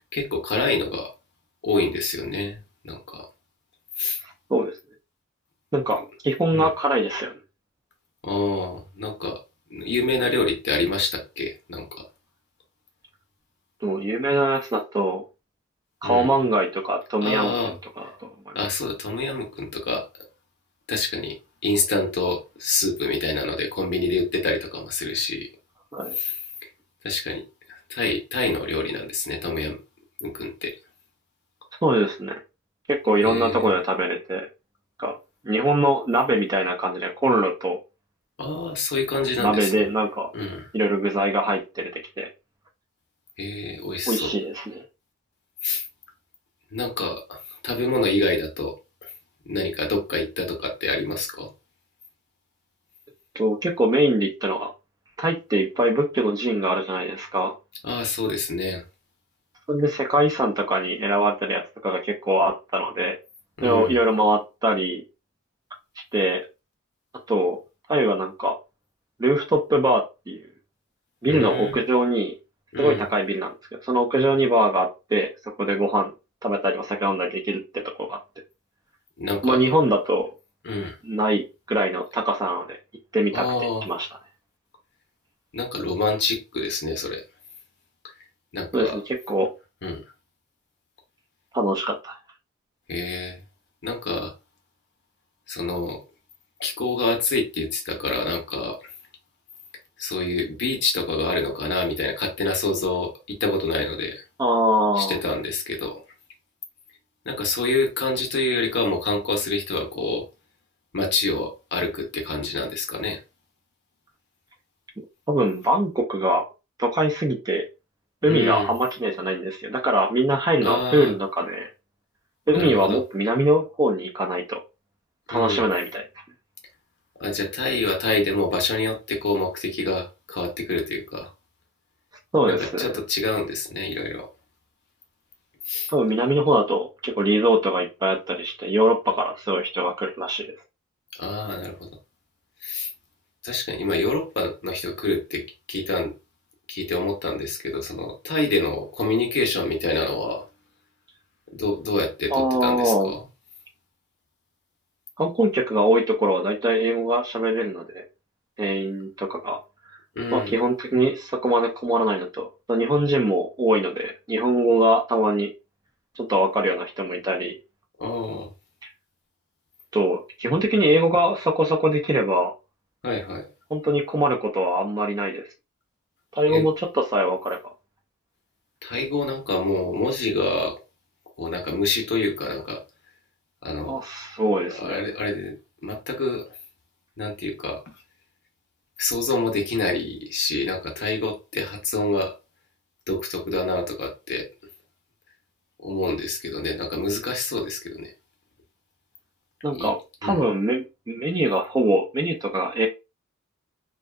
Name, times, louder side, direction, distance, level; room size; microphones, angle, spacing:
voice 1, 0.1-1.1 1.6-2.6 2.8-3.3 4.0-4.2 6.5-6.7 8.2-9.4 9.7-12.0 16.0-16.3 17.2-17.8 18.5-20.0 20.9-21.4 21.6-25.5 26.1-26.4 27.0-27.4 27.7-29.8 30.2-30.7 33.2-33.7 38.4-39.7 40.3-40.7 43.4-44.3 45.6-45.8 46.7-47.4 47.6-48.7 49.0-49.1 49.5-51.5 57.8-58.8 63.6-64.0 71.3-71.8 72.7-73.0 79.2-79.6 80.6-80.9 83.3-83.8 85.5-87.2 88.5-89.0 89.8-90.0 92.9-93.4 93.8-94.3 95.5-96.0 96.6-98.9 100.0-104.2 105.0-106.0 107.3-110.2 110.9-113.2 118.3-118.7 120.6-121.1 122.5-123.0 125.3-125.6 127.2-131.3 132.4-134.3 135.7-135.9 141.1-141.7 142.6-142.9 143.4-146.1 146.7-150.4 151.6-153.2 160.2-160.5 168.0-168.5 173.0-173.4 176.5-176.7 178.8-180.7 181.4-182.8 183.6-184.0 184.8-185.5 185.8-186.4 187.2-187.8 189.0-192.3 193.1-194.5 195.8-198.1 199.7-199.9 200.2-200.4, left 3 dB, 55° left, 0.7 m, -26 dB
voice 2, 5.7-7.3 13.8-15.2 16.0-17.7 18.2-18.5 25.9-26.2 31.8-32.3 32.9-34.5 35.0-35.1 35.4-37.8 39.4-40.3 40.7-41.9 42.2-42.3 44.0-44.8 53.4-54.7 55.2-57.5 59.7-63.2 63.6-65.0 66.1-66.4 67.3-67.6 67.9-68.5 69.2-70.4 71.2-72.3 72.8-73.5 73.8-75.3 75.6-76.1 76.4-78.2 79.4-80.3 81.0-82.8 83.1-83.5 83.8-84.1 88.7-89.5 91.5-92.2 104.4-105.2 115.3-116.4 116.8-117.6 118.2-121.7 122.5-124.6 125.3-126.0 132.3-132.9 135.9-140.5 152.3-153.1 155.2-158.0 158.6-159.6 160.3-165.5 166.2-167.5 169.9-172.5 173.7-175.4 176.3-177.6 183.9-185.0 199.6-202.9, right 1 dB, 20° right, 0.4 m, -22 dB
2.5 x 2.3 x 2.2 m
head